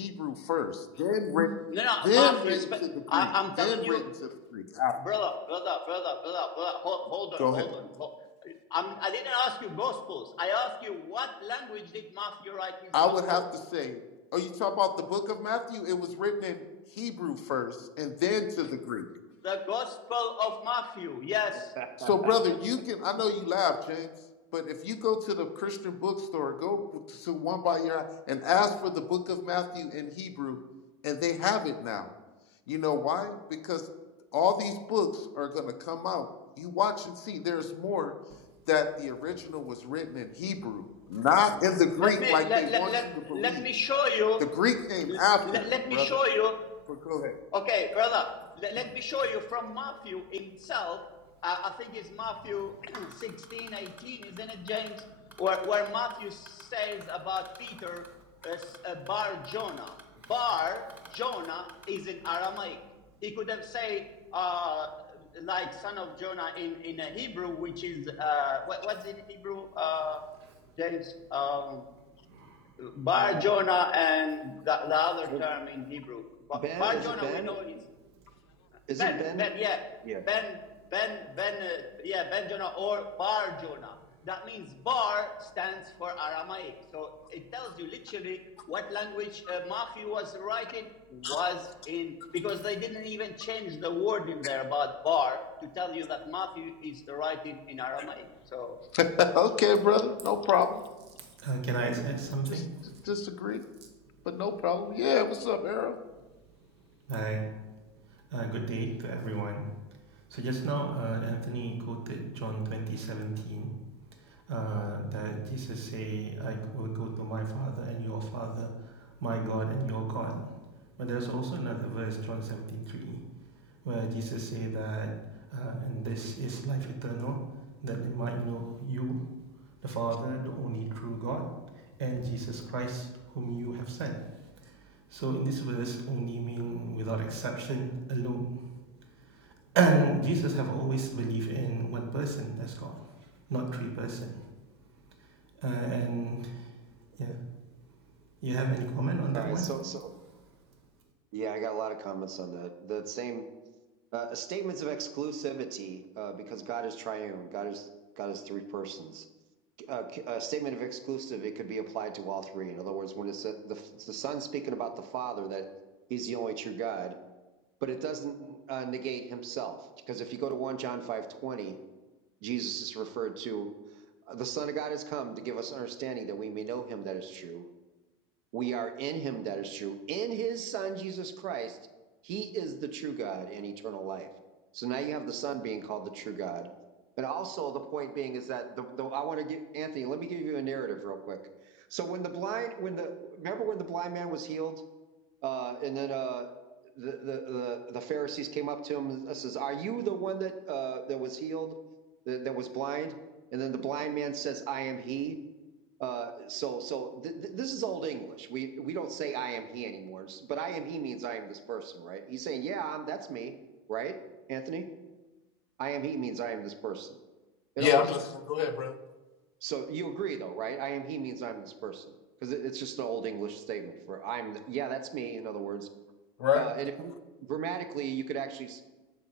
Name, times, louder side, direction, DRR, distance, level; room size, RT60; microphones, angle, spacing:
voice 1, 0.0-1.5 2.0-3.3 3.6-4.0 4.5-5.0 7.4-7.7 12.9-13.4 13.7-14.0 14.3-16.6 16.9-19.1 22.1-24.1 24.5-26.8 27.1-30.6 31.0-32.1 32.7-33.9 34.3-36.3 36.6-38.1 38.7-40.8 41.1-42.9 43.3-43.6 44.6-45.7 45.9-46.1 47.0-47.4 91.2-91.4 98.0-98.1 98.9-100.8 102.5-102.6 103.1-103.6 104.3-106.0 217.8-218.9 226.4-226.7, left 8 dB, 85° left, 9 dB, 0.4 m, -28 dB
voice 2, 1.7-2.6 3.1-4.0 5.0-7.7 8.0-8.1 8.4-13.4 19.4-21.7 42.0-43.0 43.3-44.4 45.1-46.6 47.5-48.3 48.6-51.0 51.4-55.0 55.4-58.0 58.4-59.9 60.3-60.8 61.1-62.8 63.2-64.0 64.3-70.2 70.8-71.9 72.8-76.2 76.5-77.7 79.0-79.8 80.3-80.6 80.9-83.9 84.2-88.4 88.7-90.9 91.1-95.4 95.8-98.7, left 7 dB, 30° left, 8 dB, 0.5 m, -32 dB
voice 3, 21.8-22.3 23.1-23.2 73.1-73.5 75.3-75.4 76.5-77.6 78.9-79.5 80.0-80.2 149.3-150.1 151.3-153.5 154.1-157.9 158.2-159.3 159.8-165.6 166.1-167.2 167.8-171.8 172.4-177.7 178.5-181.8 182.2-184.3 184.7-186.7 187.2-191.4 191.6-194.8 195.4-196.5 197.0-201.8 202.3-203.2 203.5-205.4 206.0-213.5 213.9-214.2 214.5-214.9 215.8-217.2 217.8-218.3 219.6-222.1 222.4-225.9 226.5-227.1 227.4-228.8, right 8 dB, 65° right, 9 dB, 0.5 m, -35 dB
Typing, 53.0-55.0 55.3-56.1 56.5-58.1 58.4-58.8 59.1-62.0 62.2-62.6, right 2 dB, 10° right, 0.8 m, -48 dB
voice 4, 60.2-60.5 70.6-70.7 72.3-73.0 84.0-84.2 101.2-103.0 107.1-107.6 108.1-109.7 110.0-113.8 114.1-120.6 121.0-127.4 127.8-129.3 129.6-144.5 145.2-146.8 147.2-147.4 148.4-149.7, right 3 dB, 90° right, 4 dB, 1.0 m, -33 dB
6.6 x 4.0 x 4.1 m, 1.1 s
supercardioid pair, 100°, 13 cm